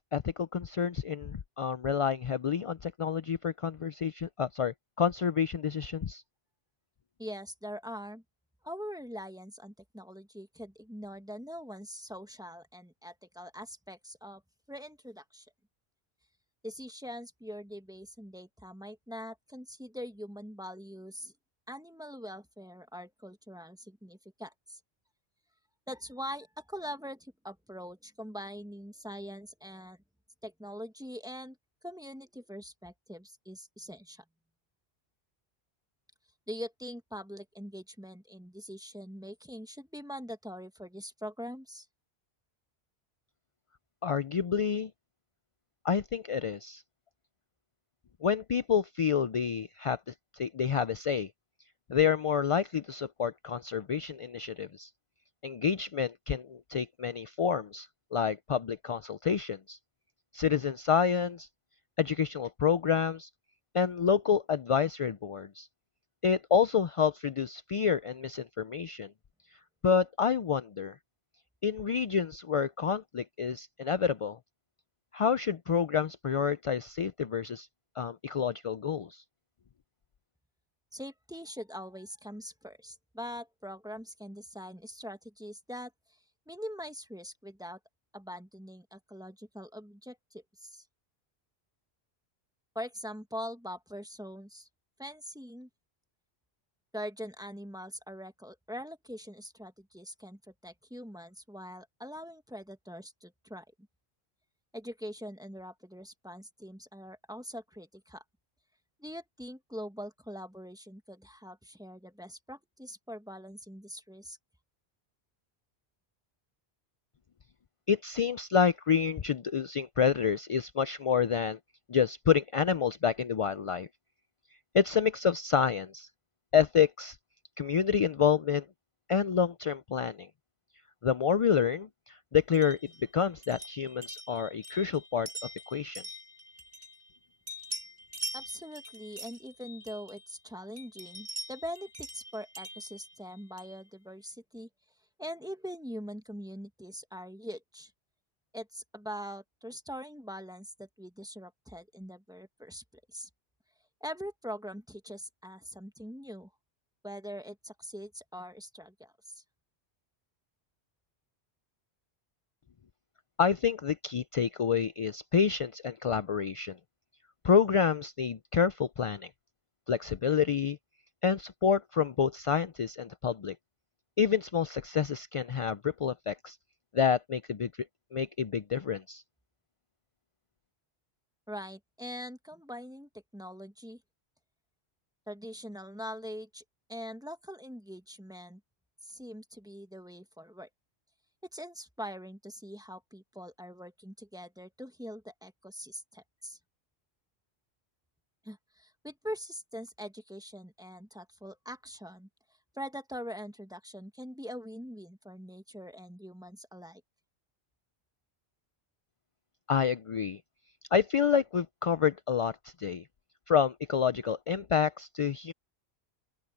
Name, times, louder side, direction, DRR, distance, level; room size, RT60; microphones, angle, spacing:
voice 1, 0.1-6.2 44.0-44.9 45.8-46.8 48.2-50.0 50.3-51.3 51.9-54.9 55.4-59.8 60.3-61.5 62.0-63.3 63.7-65.7 66.2-69.1 69.8-71.0 71.6-74.4 75.1-77.7 78.0-79.2 117.9-121.6 121.9-123.9 124.7-126.1 126.5-127.2 127.6-128.7 129.1-130.3 131.0-135.3 135.7-136.0 163.4-166.8 167.4-169.3 169.9-170.8 171.2-173.6 174.2-176.6 176.9-177.7 178.1-179.2 209.7-210.4 210.9-213.0 213.5-215.5, left 7 dB, 50° left, 0.4 m, -28 dB
voice 2, 7.2-8.2 8.6-14.4 14.7-15.5 16.6-21.3 21.7-24.8 25.9-30.0 30.4-31.6 31.8-34.2 36.5-41.9 80.9-85.9 86.5-87.8 88.1-90.8 92.7-94.7 95.0-95.7 96.9-103.6 104.7-108.2 109.0-114.4 138.3-144.7 145.2-147.9 148.5-152.8 153.1-153.3 154.0-156.5 157.0-159.4 181.5-184.0 185.3-186.6 186.9-188.6 189.0-190.7 191.5-196.6 198.4-202.3 202.7-207.0, equal, 5° right, 1.3 m, -43 dB
sound 1, 132.5-137.2 137.5-140.4 140.8-143.8, right 1 dB, 60° right, 6.5 m, -43 dB
open air
omnidirectional pair, 1.1 m